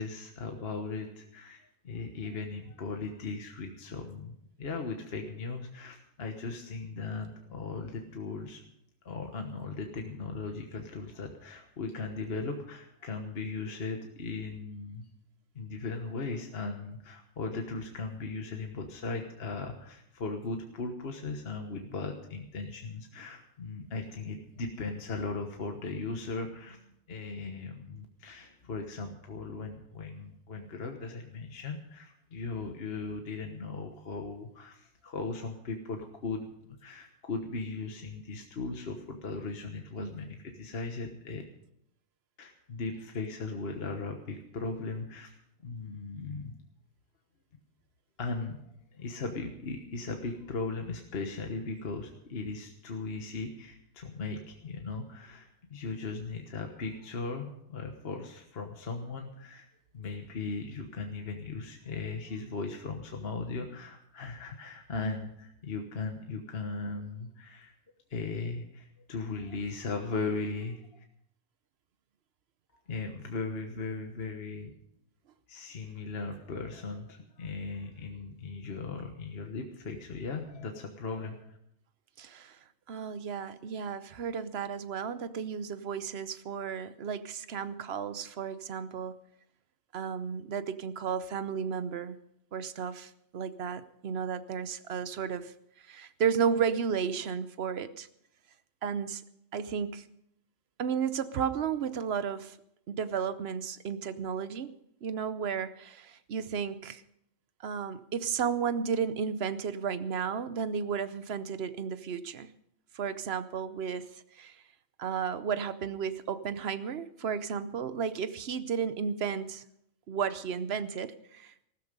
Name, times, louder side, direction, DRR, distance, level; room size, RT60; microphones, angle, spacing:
voice 1, 0.0-8.6 9.0-15.1 15.5-36.5 36.8-41.4 42.4-45.4 45.6-46.5 48.2-48.6 48.9-67.7 68.1-71.0 72.9-74.7 75.5-81.6, left 4 dB, 50° left, 3 dB, 1.5 m, -38 dB
voice 2, 82.2-82.6 82.9-89.2 89.9-92.2 92.5-98.1 98.8-99.2 99.5-100.0 100.8-102.6 102.9-104.7 105.0-107.0 107.6-112.5 112.9-114.6 115.0-119.6 120.1-121.7, right 7 dB, 60° right, 13 dB, 0.9 m, -33 dB
15.0 x 13.5 x 5.3 m, 0.76 s
omnidirectional pair, 1.3 m